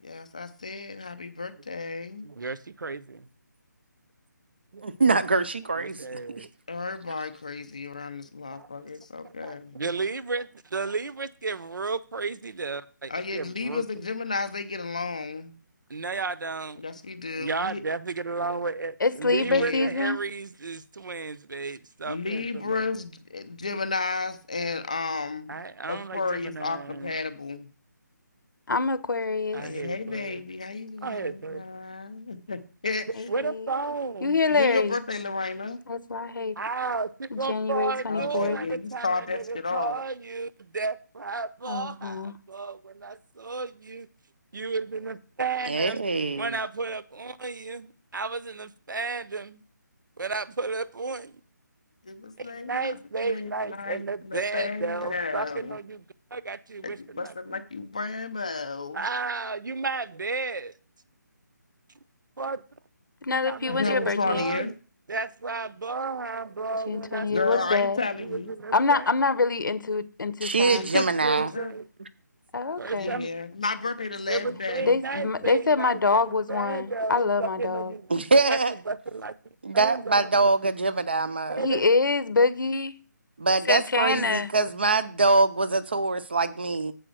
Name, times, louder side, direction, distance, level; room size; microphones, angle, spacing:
voice 1, 0.0-2.3 6.7-9.8 13.1-15.6 16.8-17.8 19.4-19.9 22.1-25.6 25.9-27.7 29.6-33.1 34.5-35.8 38.1-40.0 52.0-55.8 56.8-59.1 63.7-64.7 67.3-68.5 70.7-71.0 71.5-71.8 72.8-75.0, left 4 dB, 20° left, 0.4 m, -32 dB
voice 2, 2.2-3.3 4.7-4.8 5.8-6.5 8.5-8.7 9.2-13.8 15.9-16.8 17.4-22.8 25.5-27.2 29.5-30.4 31.0-31.6 33.3-34.4 36.2-36.3 36.6-44.1 44.5-46.0 46.3-49.6 50.2-51.4 52.4-56.1 56.3-57.6 58.9-60.7 62.4-62.6 63.4-64.7 65.1-67.7 68.2-69.1 71.2-71.9 72.8-73.3 74.3-78.1 78.5-79.4 79.7-80.5 81.6-81.8, right 4 dB, 75° right, 0.8 m, -33 dB
voice 3, 4.8-6.0 6.4-6.5 45.7-46.5 70.4-71.5 78.1-78.7 79.6-81.6 83.4-86.9, right 3 dB, 35° right, 0.5 m, -23 dB
voice 4, 19.0-20.2 28.7-29.6 33.1-33.7 34.2-35.0 35.9-36.6 37.3-38.6 41.7-42.3 63.2-64.4 66.9-68.0 68.7-70.9 72.5-73.1 74.8-77.9 81.6-82.9 83.7-84.5, left 4 dB, 85° left, 0.9 m, -25 dB
7.8 x 5.0 x 6.2 m
hypercardioid pair, 180°, 10 cm